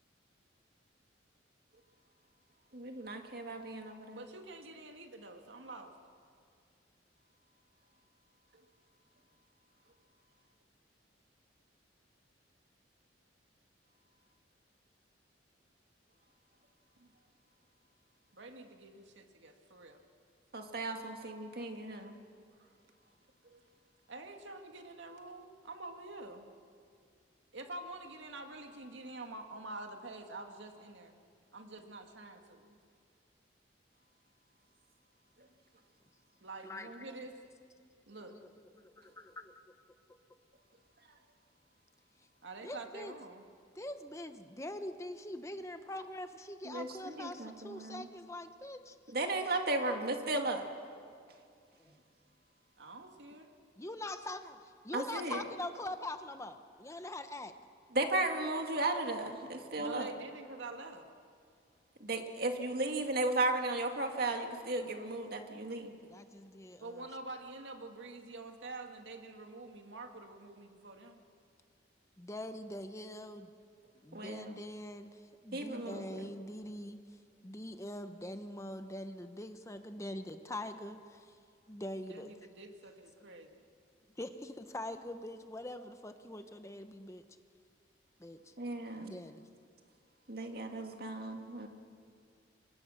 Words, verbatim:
We do not care about being over there. But you can't get in either though, so I'm lost. Bray need to get his shit together for real. So stay out some see me pinging, huh? I ain't trying to get in that room. I'm over here. If I want to get in, I really can get in on my on my other page. I was just in there. I'm just not trying to. Like, like look at this. Look. Oh, they got their room. This bitch, Daddy thinks she bigger than program. She get out Clubhouse for two seconds, like, bitch. They ain't left their room. It's still up. I don't see it. You not talking. You not talking on Clubhouse no more. You don't know how to act. They probably removed you out of there. It's still no, up. They didn't because I left. They, if you leave and they was already on your profile, you can still get removed after you leave. I just did. But when nobody in there but Breezy on Styles and they didn't remove me, Mark would have removed me before them. Daddy, Danielle, Dan, Dan, he removed Didi, D M, Danny Mo, Danny the Dick Sucker, Danny the Tiger, Danny the, the Dick Sucker is crazy. Danny the Tiger, bitch, whatever the fuck you want your name to be, bitch. Bitch. Yeah. Danny. They got us gone.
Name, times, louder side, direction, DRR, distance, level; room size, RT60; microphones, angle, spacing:
voice 1, 2.7-4.2 20.5-22.1 46.6-48.1 49.1-50.6 54.9-55.4 57.9-60.1 62.0-66.0 74.1-74.6 75.5-76.3 88.6-89.2 90.3-91.7, right 2 dB, 55° right, 4 dB, 2.2 m, -35 dB
voice 2, 4.1-5.9 17.0-17.1 18.3-20.0 24.1-26.5 27.5-31.2 31.5-32.8 36.4-37.3 38.1-38.4 42.4-43.5 52.8-53.5 59.8-61.1 66.8-71.2 82.1-83.6, right 2 dB, 75° right, 4 dB, 2.1 m, -47 dB
voice 3, 36.6-37.5 37.8-37.9 38.3-38.5 38.8-39.5 42.6-43.1 43.7-49.0 49.5-49.7 51.8-51.9 53.8-57.5 66.0-67.1 72.2-73.5 74.0-77.0 77.4-81.4 81.7-82.3 84.2-87.2 88.2-88.5 89.0-89.5, left 1 dB, 15° left, 8 dB, 0.9 m, -44 dB
29.0 x 24.0 x 6.5 m, 2.3 s
head